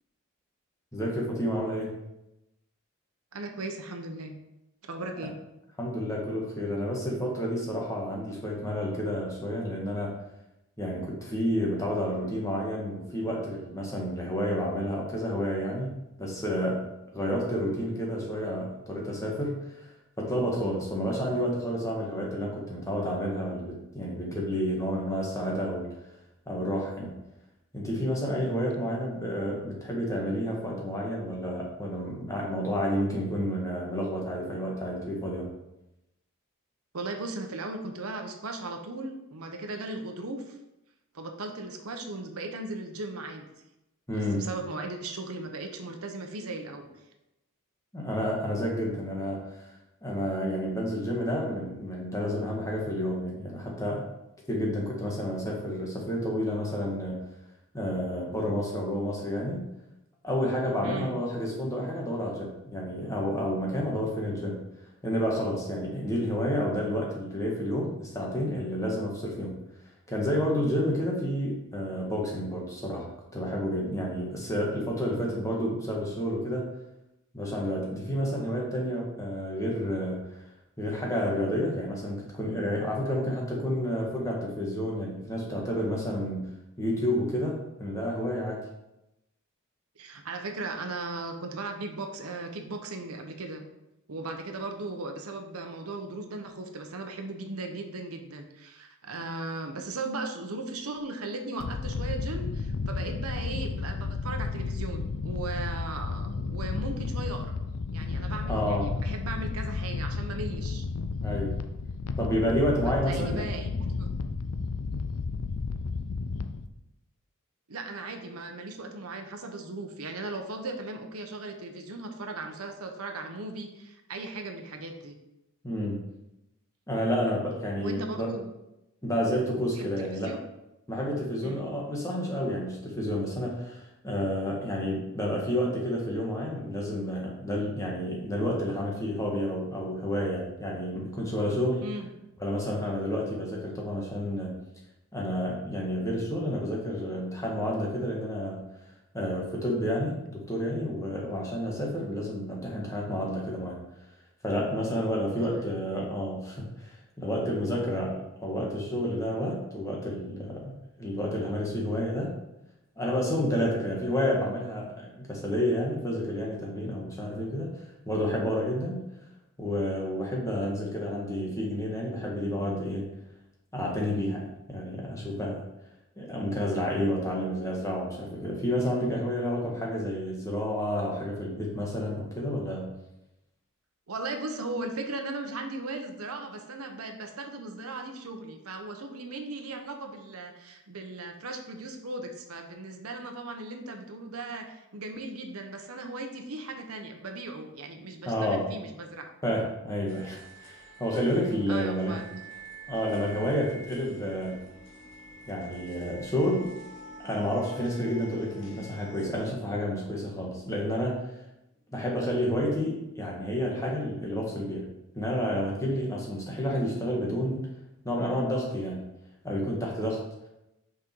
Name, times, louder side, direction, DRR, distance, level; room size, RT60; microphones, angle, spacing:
voice 1, 0.9-1.9 5.8-10.1 10.8-16.8 17.1-19.9 20.2-25.9 26.5-27.1 27.7-35.4 44.1-44.5 47.9-49.7 50.0-54.0 54.5-57.2 57.7-59.6 60.2-64.6 65.0-69.5 70.1-76.7 77.3-80.2 80.8-86.4 86.8-88.6 108.4-108.9 111.2-111.6 112.2-113.4 125.6-126.0 126.9-128.3 129.0-130.4 130.9-141.8 142.4-144.5 145.1-148.6 149.1-153.8 154.4-162.3 163.0-167.7 168.0-169.0 169.6-173.0 173.7-175.6 176.2-182.9 198.3-198.7 199.4-202.2 202.9-204.5 205.5-206.7 207.2-211.2 211.9-214.8 215.1-217.7 218.0-219.0 219.4-220.2, equal, 15° left, -2 dB, 1.6 m, -30 dB
voice 2, 3.3-4.3 4.8-5.4 36.9-40.6 41.1-43.5 44.1-47.0 60.8-61.2 90.0-93.6 94.1-107.5 107.9-110.9 113.0-114.1 117.7-125.2 127.8-128.5 129.8-130.4 131.4-131.7 141.8-142.1 155.3-155.6 184.1-199.3 201.7-202.4, right 2 dB, 90° right, 5 dB, 1.0 m, -37 dB
sound 1, 101.6-116.7, left 4 dB, 90° left, 0.5 m, -32 dB
sound 2, 200.1-209.4, right 2 dB, 60° left, 1.8 m, -47 dB
6.2 x 5.4 x 4.6 m, 0.90 s
head